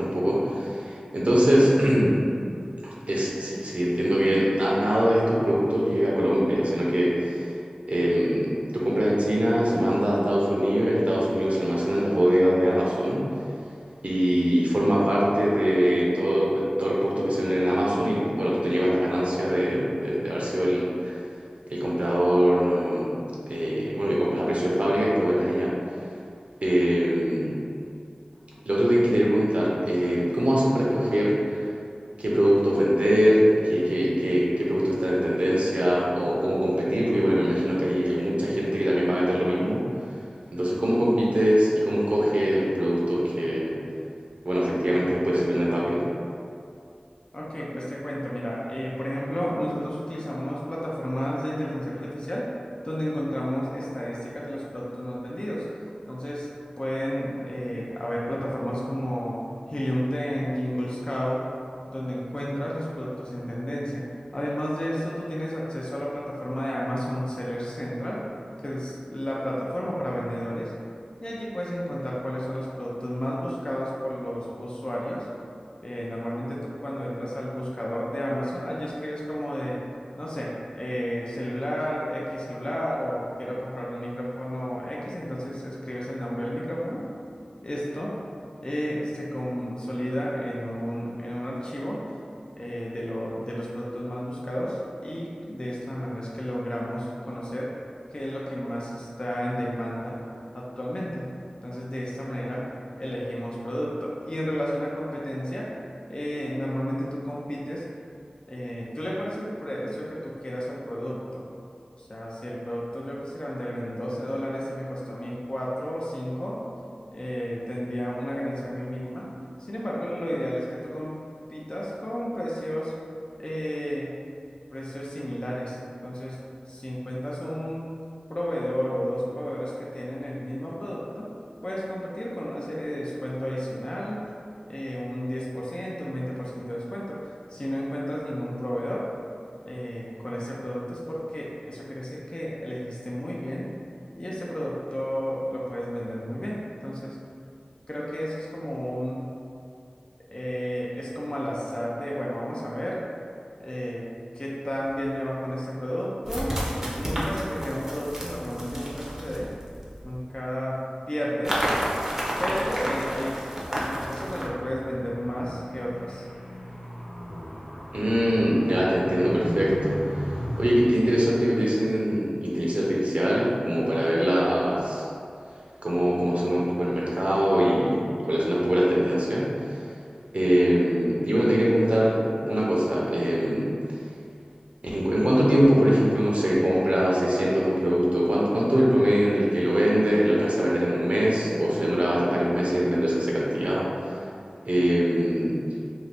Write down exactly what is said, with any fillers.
un poco. Entonces, es, si, si entiendo bien, nada de estos productos llega a Colombia, sino que eh, tú compras en China, se manda a Estados Unidos, en Estados Unidos se almacena en las bodegas de Amazon y forma parte de todo, de todo el costo que se vende en Amazon y bueno, tú te llevas la ganancia de, de, de haber sido el, el comprador, eh, bueno, y compras a precio de fábrica y cobras allá. Eh, lo otro que quería preguntar, eh, ¿cómo hacen para escoger qué productos vender, qué, qué, qué, qué productos están en tendencia o cómo competir? Porque bueno, me imagino que hay, hay mucha gente que también va a vender lo mismo. Entonces, ¿cómo compites y cómo escoges los productos que, bueno, efectivamente después se venden rápido? Ok, pues te cuento, mira, eh, por ejemplo, nosotros utilizamos plataformas de inteligencia artificial donde encontramos estadísticas de los productos más vendidos. Entonces, pueden eh, haber plataformas como Helium diez, Jingle Scout, donde encuentras los productos en tendencia. Además de esto, tú tienes acceso a la plataforma de Amazon Seller Central, que es la plataforma para vendedores, y allí puedes encontrar cuáles son los productos más buscados por los usuarios. Eh, normalmente tú cuando entras al buscador de Amazon, allí escribes como de, no sé, eh, celular, X celular, o quiero comprar un micrófono X, entonces escribes el nombre del micrófono. Esto eh, se consolida en un, en un archivo eh, de, lo, de los productos más buscados, y de esta manera es que logramos conocer qué es lo que más está en demanda actualmente. Entonces, de esta manera elegimos producto. Y en relación a competencia, eh, normalmente tú compites, eh, tú le pones el precio que tú quieras al producto. O sea, si el producto yo quisiera vender en doce dólares y me costó a mí cuatro o cinco, eh, tendría una ganancia muy mínima. Sin embargo, lo ideal es que tú compitas con precios, eh, precios similares. Entonces, si encuentras un proveedor o dos proveedores que tienen el mismo producto, puedes competir con una serie de descuento adicional, eh, un diez por ciento, un veinte por ciento de descuento. Si no encuentras ningún proveedor eh, con ese producto, es porque eso quiere decir que elegiste muy bien y ese producto lo puedes vender muy bien. Entonces, creo que eso es como un eh, es como al azar de, bueno, vamos a ver eh, qué tan bien me va con este producto. Y porque un producto normalmente nunca sucede, nunca pierde, pero eso lo puedes vender más que otros. Mm, ya te entiendo perfecto. Oye, qué interesante que utilicen inteligencia artificial como para ver las, cómo, cómo se mueve un poco el mercado y cuáles son las buenas tendencias. Eh, y bueno, te quería preguntar una cosa. Eh, ¿en, ¿En cuánto tiempo, por ejemplo, no se compra seiscientos de un producto? ¿Cuánto, ¿Cuánto es el promedio en el que lo vende? ¿Lo alcanza a vender en un mes? ¿O se demora varios meses en venderse esa cantidad? Eh,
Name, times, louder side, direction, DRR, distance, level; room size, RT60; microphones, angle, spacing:
voice 1, 0.0-2.2 2.8-7.5 7.9-13.2 14.0-21.2 21.7-23.1 23.5-25.7 26.6-27.6 28.7-31.6 32.2-39.8 40.5-43.8 44.4-46.0 167.9-170.0 170.6-175.1 175.8-179.8 180.3-183.7 184.8-194.1 194.6-195.6, equal, 60° right, -5 dB, 0.6 m, -23 dB
voice 2, 47.3-52.5 52.8-55.7 56.1-56.5 56.8-59.4 59.7-61.4 61.9-64.0 64.3-68.2 68.6-70.7 71.2-75.3 75.8-79.8 80.2-87.1 87.6-88.1 88.6-92.0 92.6-97.7 98.1-100.2 100.5-101.3 101.6-102.7 103.0-105.7 106.1-107.9 108.5-111.5 112.0-116.6 117.1-119.3 119.6-121.2 121.5-122.9 123.4-124.1 124.7-125.8 126.0-126.4 126.7-127.9 128.3-131.3 131.6-134.2 134.7-137.2 137.5-139.1 139.6-143.7 144.2-147.2 147.9-149.2 150.3-153.0 153.6-154.1 154.3-159.5 160.0-161.7 162.4-163.4 163.7-166.3, equal, 40° left, -5 dB, 0.4 m, -32 dB
sound 1, 154.9-155.0 156.2-160.1 161.4-164.5, equal, 15° right, 0.6 m, -31 dB
Car, 163.9-170.8, equal, 75° left, 1.1 m, -35 dB
2.6 x 2.4 x 3.3 m, 2.4 s
wide cardioid pair, 40°, 3 cm